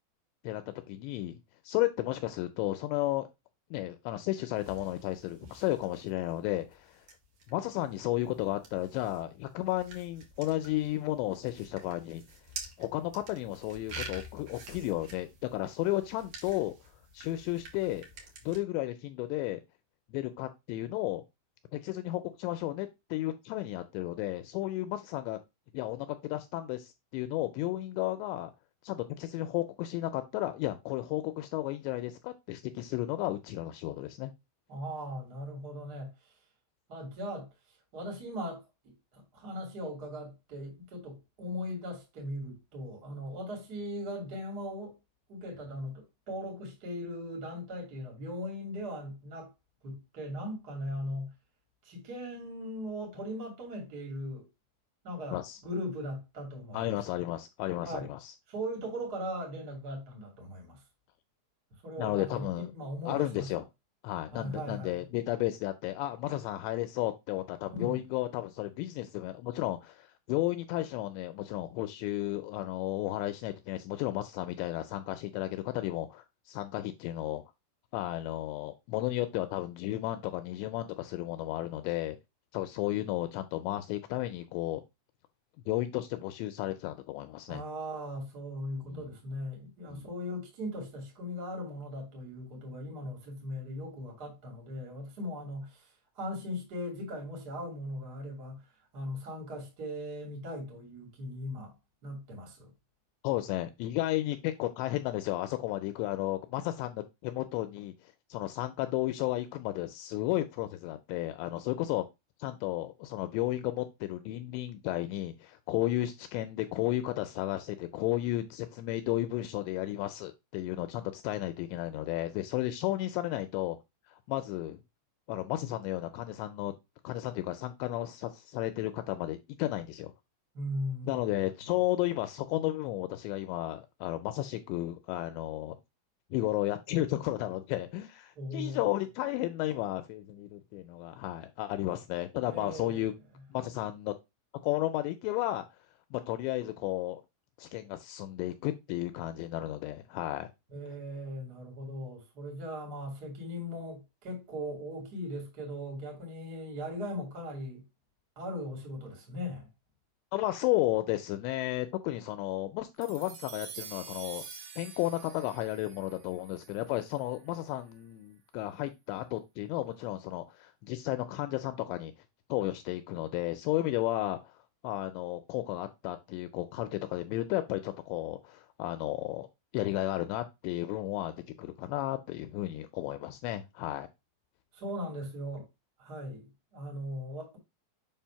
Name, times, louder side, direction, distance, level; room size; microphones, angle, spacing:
voice 1, 0.4-1.4 1.6-3.3 3.7-7.0 7.5-12.2 12.8-16.7 17.1-18.0 18.5-19.6 20.1-21.2 21.7-25.4 25.7-28.5 28.8-34.3 55.3-55.6 56.7-58.3 62.0-62.7 63.1-63.6 64.0-77.4 77.9-82.2 82.5-84.8 85.7-87.6 88.8-89.1 89.9-90.1 103.2-112.0 112.4-123.8 124.1-124.8 125.3-126.7 127.0-130.1 131.0-135.8 136.3-143.1 143.5-144.1 144.6-145.6 146.1-147.2 147.6-150.5 160.3-164.4 164.8-172.1 172.5-174.5 174.8-179.5 179.7-184.1, left 16 dB, 85° left, 2.7 m, -33 dB
sound 1, 4.5-18.6, right 2 dB, 65° right, 1.7 m, -48 dB
voice 2, 34.7-36.1 36.9-37.5 37.9-45.0 45.3-49.5 49.8-51.3 51.8-54.4 55.0-57.0 57.9-58.1 58.5-60.8 61.8-63.5 64.3-65.0 67.7-68.0 87.5-95.9 96.2-98.6 98.9-101.7 102.0-102.7 130.5-131.3 138.4-138.9 142.5-143.0 150.7-157.8 158.4-159.7 184.7-185.7 186.0-187.6, left 1 dB, 35° right, 1.7 m, -39 dB
sound 2, 163.0-167.5, right 7 dB, 85° right, 3.9 m, -47 dB
7.3 x 2.7 x 5.6 m
omnidirectional pair, 5.1 m